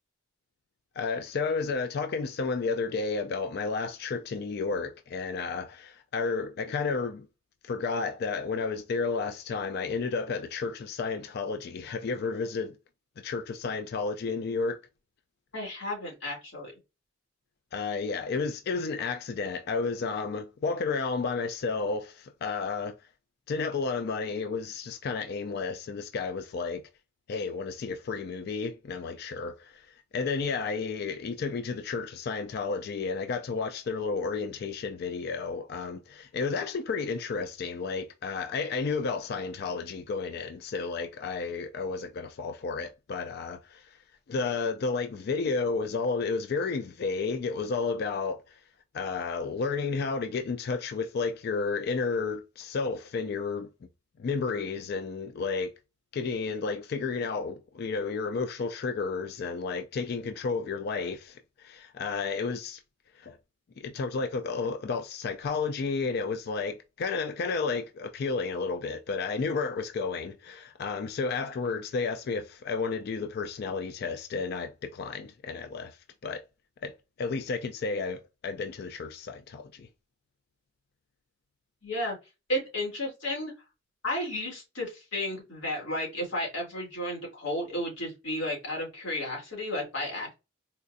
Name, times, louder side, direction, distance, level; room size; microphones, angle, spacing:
voice 1, 1.0-7.3 7.6-12.8 13.2-14.8 17.7-23.0 23.5-26.9 27.3-44.0 44.3-48.6 48.9-53.7 54.2-55.7 56.1-62.8 63.1-63.4 63.8-76.4 76.8-76.9 77.2-79.9, left 4 dB, 55° left, 0.3 m, -32 dB
voice 2, 15.5-16.7 81.8-82.2 82.5-83.5 84.0-90.3, left 1 dB, 70° left, 2.2 m, -33 dB
4.2 x 2.4 x 2.5 m
head